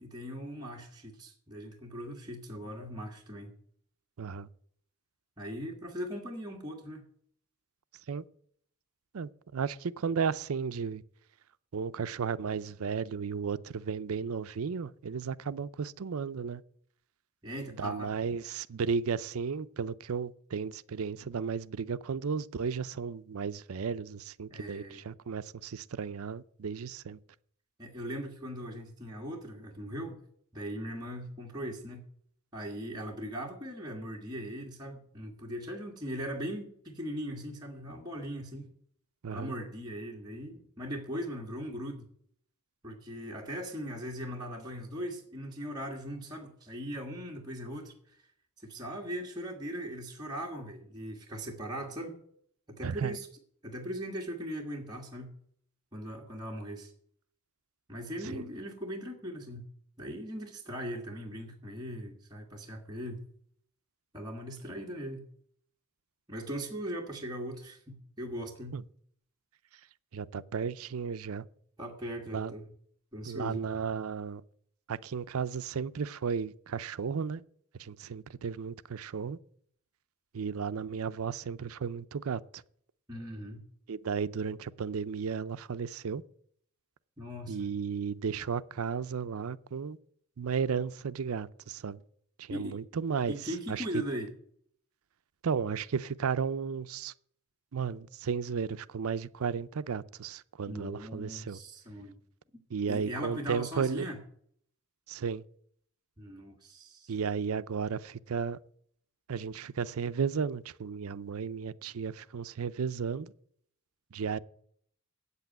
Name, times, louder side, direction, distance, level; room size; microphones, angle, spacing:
voice 1, 0.0-3.5 5.4-7.0 17.4-18.1 24.5-25.0 27.8-30.2 30.5-32.0 32.5-38.7 39.3-42.1 42.8-48.2 48.6-52.2 52.7-53.3 53.6-55.3 55.9-56.9 57.9-59.6 60.0-63.2 64.1-65.3 66.3-68.8 71.8-72.7 73.1-73.6 83.1-83.6 87.2-87.6 92.5-92.8 93.3-94.3 100.7-102.2 102.9-104.2 106.2-107.1, equal, 20° right, 1.7 m, -39 dB
voice 2, 4.2-4.5 8.1-8.2 9.1-11.0 11.7-16.6 17.8-27.2 39.2-39.5 52.8-53.2 58.2-58.5 68.7-68.8 70.1-71.4 72.3-72.5 73.3-74.4 74.9-77.4 77.8-79.4 80.3-82.6 83.9-86.2 87.5-90.0 90.4-92.0 92.4-93.3 93.7-94.0 95.4-97.1 97.7-101.6 102.7-104.1 105.1-105.4 107.1-108.6 109.3-113.3 114.1-114.4, right 6 dB, 70° right, 0.5 m, -34 dB
8.3 x 8.3 x 9.0 m
head